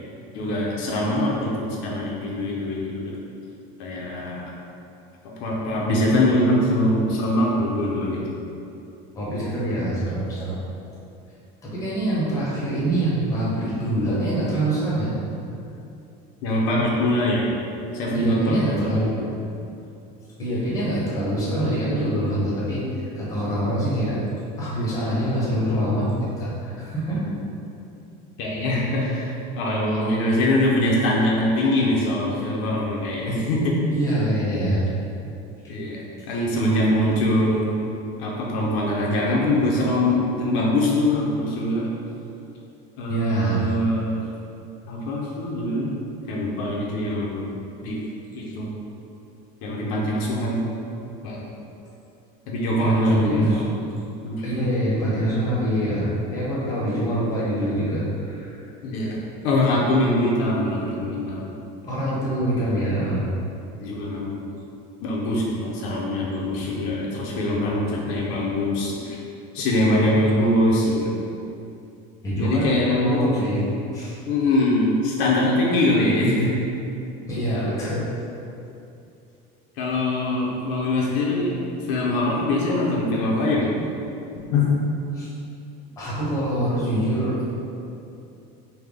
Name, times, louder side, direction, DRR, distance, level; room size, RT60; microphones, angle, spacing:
voice 1, 0.3-3.1 3.8-4.5 5.4-8.2 16.4-17.4 17.9-19.2 27.1-27.5 28.4-29.0 29.6-33.8 35.7-37.7 38.2-41.9 43.0-44.2 44.9-45.9 46.3-48.0 48.3-48.7 49.6-50.7 51.2-51.4 52.5-53.8 54.2-54.6 58.8-59.2 59.4-61.5 63.8-64.3 65.0-69.2 69.5-71.1 72.3-73.3 74.3-76.5 79.8-81.6 81.9-83.7 84.5-84.7, left 1 dB, 65° left, -4 dB, 0.6 m, -23 dB
voice 2, 9.1-10.6 11.6-15.1 18.1-19.2 20.4-24.2 24.6-27.2 28.9-29.3 33.9-34.8 35.6-35.7 43.1-43.6 52.8-53.6 54.2-56.1 56.3-58.6 61.9-63.2 72.2-73.6 73.9-74.2 77.3-78.0 85.1-85.3 86.0-87.4, right 1 dB, 15° left, -8 dB, 0.7 m, -25 dB
3.4 x 2.2 x 3.4 m, 2.7 s
cardioid pair, 175°, 20 cm